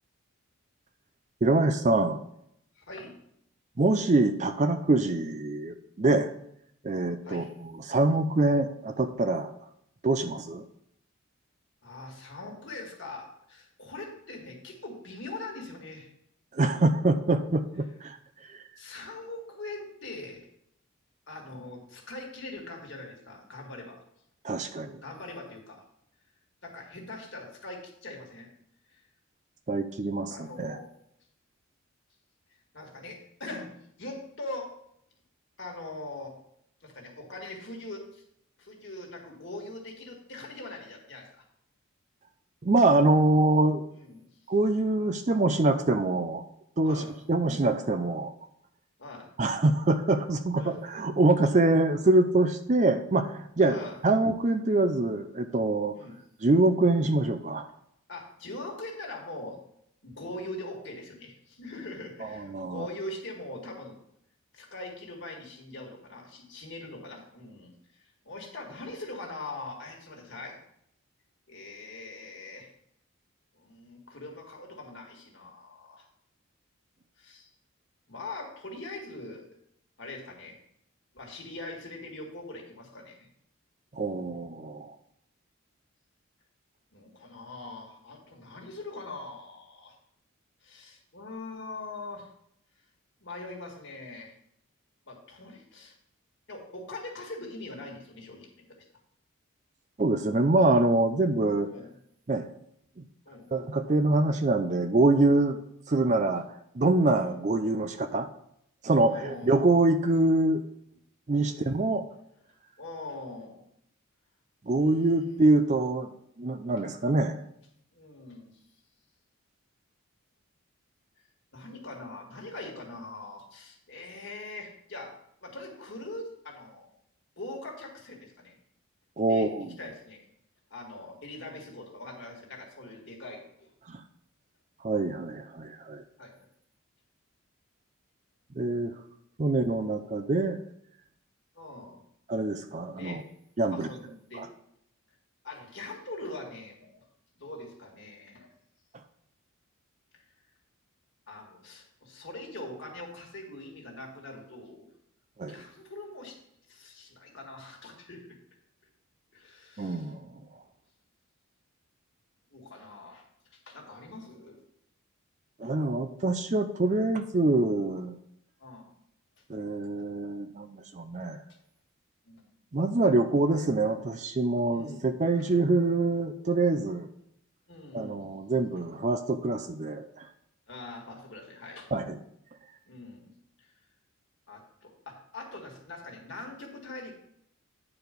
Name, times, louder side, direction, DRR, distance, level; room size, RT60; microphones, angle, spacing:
voice 1, 1.4-2.2 3.8-6.3 6.8-7.4 7.8-9.5 10.0-10.7 16.5-18.2 18.5-18.6 24.4-25.0 29.7-30.8 42.6-43.8 44.5-46.4 46.8-47.0 47.3-48.3 49.4-55.9 56.4-57.7 62.2-62.9 83.9-84.9 100.0-101.7 102.3-102.5 103.0-103.1 103.5-105.6 105.9-106.4 106.7-108.3 108.8-110.6 111.3-112.1 114.7-116.1 116.4-117.4 129.2-129.7 133.9-134.0 134.8-136.0 138.6-139.0 139.4-140.6 142.3-143.2 143.6-143.9 144.3-144.5 155.4-155.5 159.8-160.3 165.6-168.2 169.5-171.4 172.7-177.1 177.9-180.3 181.9-182.2, right 2 dB, 35° right, 9 dB, 0.4 m, -25 dB
voice 2, 2.8-3.1 7.3-7.5 11.8-16.1 18.5-20.4 21.3-24.0 25.0-25.8 26.6-28.5 28.9-29.0 30.3-30.9 32.7-33.7 34.0-34.7 35.6-36.3 36.8-38.2 38.6-41.4 43.9-44.4 46.8-47.1 49.0-49.3 50.6-50.8 53.6-54.0 55.9-56.2 58.1-59.6 60.0-64.0 64.5-70.6 71.5-72.7 73.5-76.1 77.2-77.5 78.1-79.5 80.0-80.6 81.1-83.3 86.9-90.0 90.6-92.3 93.2-94.3 95.1-96.0 96.5-98.9 101.7-101.9 103.3-103.5 107.1-107.4 109.1-109.6 111.4-111.8 112.8-113.6 114.7-115.4 117.9-118.6 121.5-125.1 125.4-126.9 127.4-128.6 129.3-129.5 129.8-130.3 130.7-133.7 136.2-136.4 141.6-142.0 143.0-143.2 143.7-144.5 145.4-147.1 147.4-148.5 150.1-150.3 151.3-154.9 155.5-156.4 156.7-158.4 159.3-160.1 162.5-163.2 163.5-164.6 168.6-168.9 172.3-172.5 174.6-175.0 175.3-175.4 177.7-178.2 180.7-181.9 182.9-183.3 183.6-183.7 184.5-187.1, left 2 dB, 55° left, 0 dB, 1.9 m, -42 dB
9.7 x 4.6 x 5.1 m, 0.72 s
head